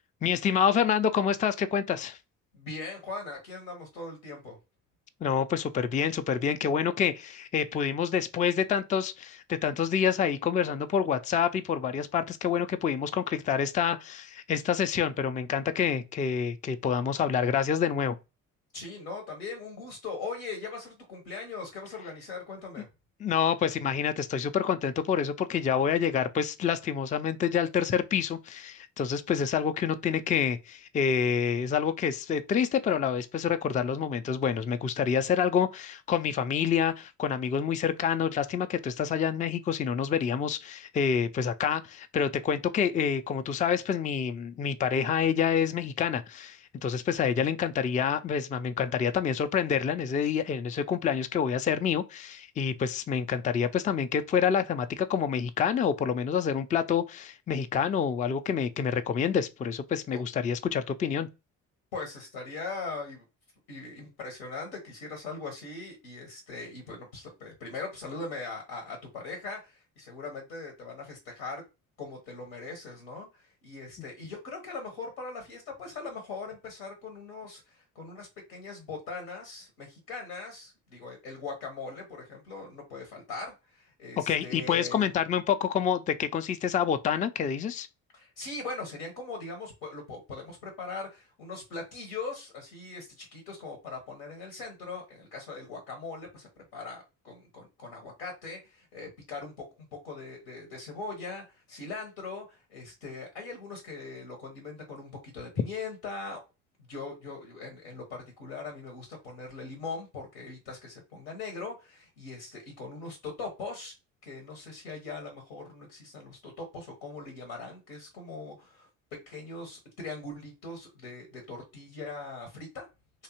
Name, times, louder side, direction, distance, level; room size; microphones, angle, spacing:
voice 1, 0.2-2.2 5.2-18.2 23.2-61.3 84.3-87.9, left 7 dB, 20° left, 0.3 m, -27 dB
voice 2, 2.5-4.6 18.7-22.9 60.1-60.2 61.9-63.2 63.7-71.6 72.0-85.1 88.1-106.4 106.9-113.9 114.2-122.9, left 3 dB, 85° left, 1.0 m, -40 dB
3.2 x 2.8 x 2.8 m
hypercardioid pair, 50°, 40 cm